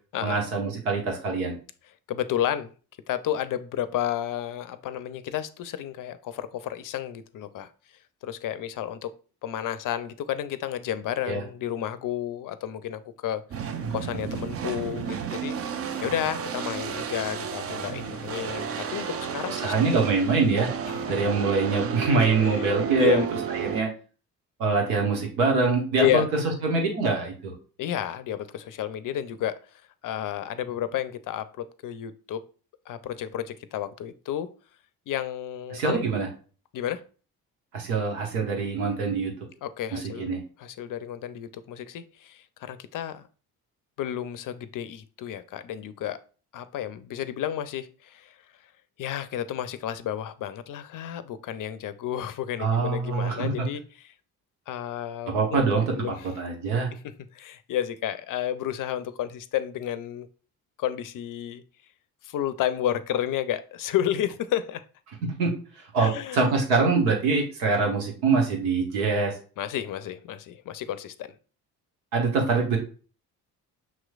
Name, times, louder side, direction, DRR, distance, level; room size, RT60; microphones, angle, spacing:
voice 1, 0.2-1.6 11.3-11.4 19.5-20.7 21.1-23.2 23.5-23.9 24.6-26.2 26.6-27.5 35.7-36.3 37.7-39.3 39.9-40.4 52.6-53.7 55.3-56.0 56.4-56.9 65.4-65.6 65.9-69.3 72.1-72.8, right 4 dB, 80° right, 2 dB, 1.1 m, -24 dB
voice 2, 2.1-2.7 3.1-7.7 8.2-9.1 9.4-19.7 20.9-21.0 22.3-23.3 26.0-26.3 27.8-29.6 30.0-32.4 32.9-34.5 35.1-36.0 36.7-37.0 39.6-43.2 44.0-46.2 46.5-48.4 49.0-53.8 54.7-55.6 56.0-56.3 56.9-57.0 57.3-60.3 60.8-61.6 62.2-64.8 66.0-66.5 69.6-71.3, left 11 dB, 45° left, 13 dB, 0.5 m, -31 dB
sound 1, 13.5-23.8, right 6 dB, 30° right, 0.5 m, -32 dB
5.9 x 3.0 x 2.4 m, 0.38 s
hypercardioid pair, 50°, 46 cm